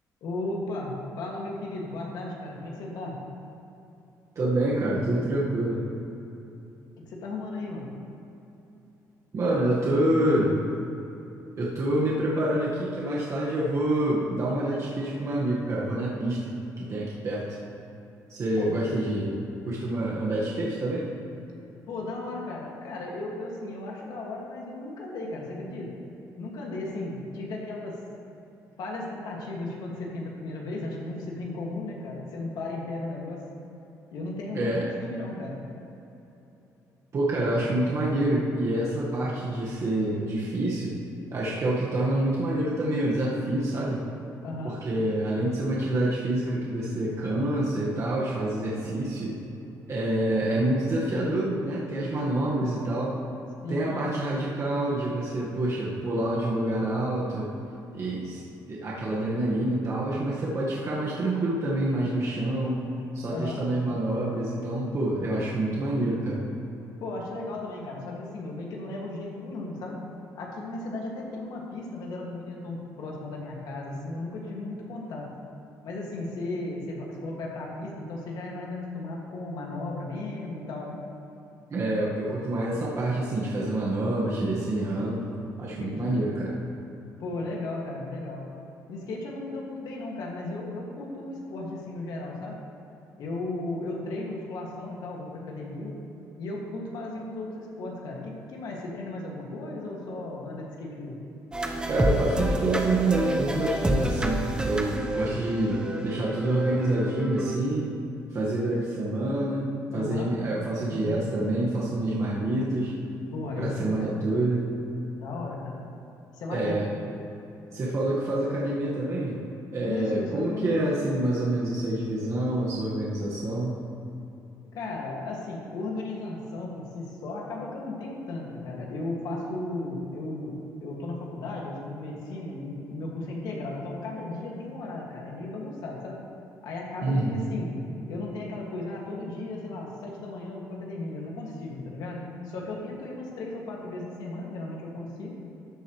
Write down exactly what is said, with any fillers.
Opa, fala meu querido, boa tarde, cara. Como é que você tá? O Tô bem, cara, tudo tranquilo. que que você tá arrumando aí, mano? Mano, eu tô, eu tô me preparando aqui que mais tarde eu vou dar uma andada de skate com meu amigo, cara. Vou na pista que tem aqui perto. Você Pô, gosta de, costuma andar de skate também? pô, da hora, cara. Cara, eu, eu assim, eu acho da hora, mas eu nunca andei, cara. Você acredita? Nunca andei, assim, tive aquelas falhas tentativas de quando você tenta a primeira vez. Acho que muito você tem em comum, né, cara? Que você não para em pé no negócio. Eu não tenho muito É, costume, não, cara. pô, cara, eu acho muito maneiro. E essa parte de ser difícil, acho que é o que torna muito maneiro também o desafio, sabe? Aham. Porque além de ser uma atividade física que você cansa e tal, te faz exercício. É, é muito desafiador, né? Tem as manobras e tal. Tem a Sim. parte radical de você, poxa, pular de um lugar alto e s- aquela adrenalina e tal, mas você pode ficar mais tranquilo também, mais no chão, só Aham. testando as manobras. Então, pô, eu acho muito maneiro, cara. Pô, eu acho legal também, cara. Só que assim, eu meio que não levo jeito nenhum, sabe? Aqui na minha cidade até tem uma pista, mas ela também não é tão próxima da minha casa, assim. Eu nunca tive muito contato. Mas assim, você, você, fa- você falou que vai pra pista, então você já é mais acostumado com manobra mesmo e tal, né? É, eu, eu curto mais essa parte, assim, de fazer manobras, de descer em rampa. Acho muito maneiro, cara. Pô, legal, cara, legal. No skate eu não me dou muito bem, não, cara, mas eu, eu curto o esporte, assim, no geral, sabe? Eu, eu treino musculação e tal, vou pra academia. E eu curto fazer uns outros esportes, cara. Que, que mais? Você treina mais alguma coisa ou só anda de skate mesmo? Cara, eu faço umas duas coisas ao mesmo tempo, assim. Eu gosto de deixar tudo organizadinho, assim, fazer durante a semana, fazer as Aham. mi- eu faço dieta também, faço minhas marmitas Pô, aí pra sim. semana toda. Da hora, cara. Isso é maneiro. É, você falou que faz academia também? Isso, É, isso, como que é, academia. assim, mais ou menos a sua divisão, a sua organização? Cara, assim, organização por si só acaba que eu não tenho tanta, cara. Eu faço, eu, eu tô na faculdade, eu estudo medicina e o meu curso é integral, então cada dia tem um horário, cara. É meio bagunçado, sabe? Aí acaba que, Uhum. assim, eu não tenho aquela coisa, ah, todo dia, sei lá, sete da manhã eu vou pra academia. Eu não consigo, tá ligado? Só que eu tento ir umas três ou quatro vezes na semana, geralmente eu consigo.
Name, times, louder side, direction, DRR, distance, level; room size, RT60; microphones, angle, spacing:
voice 1, 0.2-3.2 7.1-7.9 18.6-18.7 21.9-25.9 26.4-28.0 28.8-33.4 34.1-34.7 35.0-35.6 44.4-44.8 53.6-54.1 63.3-63.6 67.0-70.0 70.4-75.3 75.8-81.0 85.8-86.2 87.2-88.5 88.9-92.6 93.2-96.0 96.4-101.2 109.9-110.3 111.0-111.2 113.3-114.2 115.2-115.8 116.3-116.9 119.8-120.9 124.7-136.2 136.6-137.7 138.1-145.4, left 2 dB, 75° left, -2 dB, 2.2 m, -35 dB
voice 2, 4.3-5.8 9.3-10.6 11.6-17.6 18.3-21.1 34.5-34.9 37.1-40.9 41.3-44.0 44.6-49.3 49.9-53.2 53.7-57.5 57.9-62.8 63.1-66.5 81.7-86.6 101.9-107.9 108.3-112.9 113.6-114.7 116.5-116.9 117.7-119.4 119.7-123.8 137.0-137.5, right 1 dB, 45° right, -6 dB, 1.7 m, -27 dB
sound 1, 101.5-107.6, right 1 dB, 10° right, 1.0 m, -28 dB
13.5 x 7.9 x 3.3 m, 2.9 s
cardioid pair, 90°, 7 cm